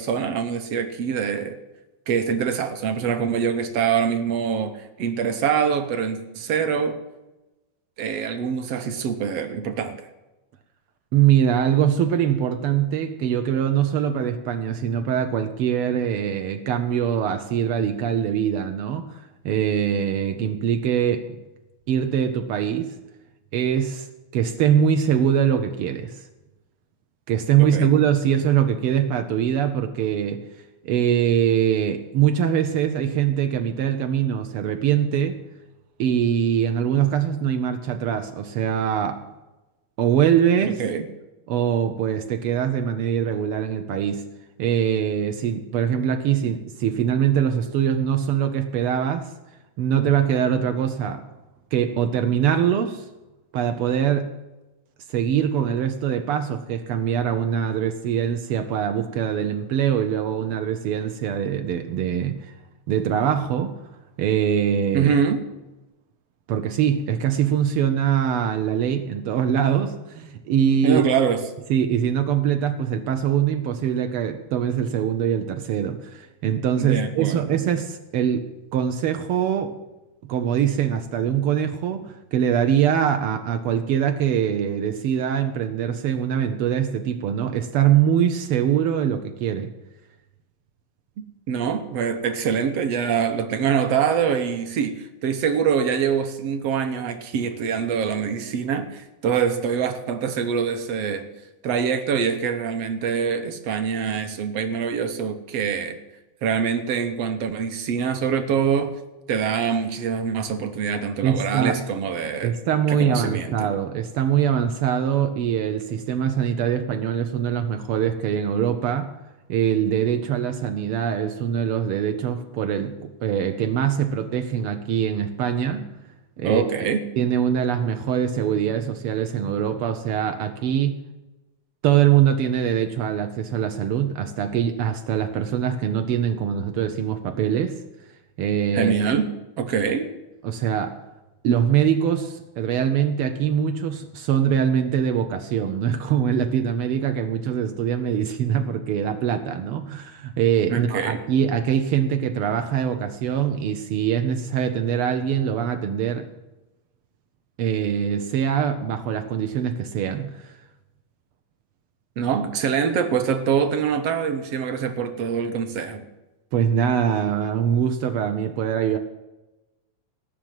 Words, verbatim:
persona, vamos a decir aquí, de, que está interesado. Es una persona como yo que está ahora mismo interesado, pero en cero, eh, algunos así súper importante. Mira, algo súper importante que yo creo no solo para España, sino para cualquier eh, cambio así radical de vida, ¿no? Eh, que implique irte de tu país, es que estés muy seguro de lo que quieres. Que estés muy Ok, seguro si eso es lo que quieres para tu vida, porque eh, muchas veces hay gente que a mitad del camino se arrepiente y en algunos casos no hay marcha atrás. O sea, o vuelves ok. o pues te quedas de manera irregular en el país. Eh, si, por ejemplo, aquí, si, si finalmente los estudios no son lo que esperabas, no te va a quedar otra cosa que o terminarlos para poder seguir con el resto de pasos, que es cambiar a una residencia para búsqueda del empleo y luego una residencia de, de- de- de trabajo. eh, Ujú. Porque sí, es que así funciona la ley en todos lados. No, Y claro, es. sí, y si no completas, pues el paso uno, imposible que tomes el segundo y el tercero. De Entonces, eso, acuerdo. ese es el consejo, como dicen, hasta de un conejo, que le daría a, a cualquiera que decida emprenderse en una aventura de este tipo, ¿no? Estar muy seguro de lo que quiere. No, pues excelente, ya lo tengo anotado y sí, estoy seguro, ya llevo cinco años aquí estudiando la medicina, entonces estoy bastante seguro de ese trayecto y es que realmente España es un país maravilloso que realmente en cuanto a medicina sobre todo te da muchísimas más oportunidades tanto laborales Está, como de está muy reconocimiento. avanzado, está muy avanzado y el sistema sanitario español es uno de los mejores que hay en Europa. El derecho a la sanidad es uno de los derechos por el eh, que más se protegen aquí en España. Eh, Ok, Tiene una de las mejores seguridades sociales en Europa, o sea, aquí todo el mundo tiene derecho al acceso a la salud, hasta, aquell- hasta las personas que no tienen, como nosotros decimos, papeles. Eh, genial, ok, o sea, los médicos realmente aquí muchos son realmente de vocación, no es como en Latinoamérica que muchos estudian medicina porque da plata, ¿no? Eh, no, ok, aquí, aquí hay gente que trabaja de vocación y si es necesario atender a alguien, lo van a atender eh, sea bajo las condiciones que sean. no, excelente, pues está todo tengo anotado y muchísimas gracias por todo el consejo. Pues nada, un gusto para mí poder ayudar.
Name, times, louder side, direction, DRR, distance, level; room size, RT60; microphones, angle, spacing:
voice 1, 0.0-1.6 2.1-7.0 8.0-10.0 27.6-27.9 40.6-41.1 64.9-65.4 70.8-71.4 76.8-77.6 91.5-101.3 101.6-106.0 106.4-108.9 109.3-112.6 112.9-113.7 126.4-127.1 138.7-140.1 150.7-151.2 162.2-166.0, right 7 dB, 65° right, 9 dB, 1.7 m, -24 dB
voice 2, 11.1-21.4 21.9-22.9 23.5-24.1 24.3-26.2 27.3-30.4 30.8-35.4 36.0-39.3 40.0-40.8 41.5-44.2 44.6-49.3 49.8-51.2 51.7-53.1 53.5-54.3 55.1-62.5 62.9-63.7 64.2-65.1 66.5-71.0 71.7-79.8 80.2-89.7 111.2-111.8 112.4-119.1 119.5-125.9 126.4-126.9 127.2-131.0 131.8-137.8 138.4-138.9 140.4-141.0 141.4-156.3 157.6-160.5 166.5-169.0, right 9 dB, 90° right, 7 dB, 1.2 m, -23 dB
15.0 x 6.3 x 9.2 m, 1.0 s
omnidirectional pair, 3.5 m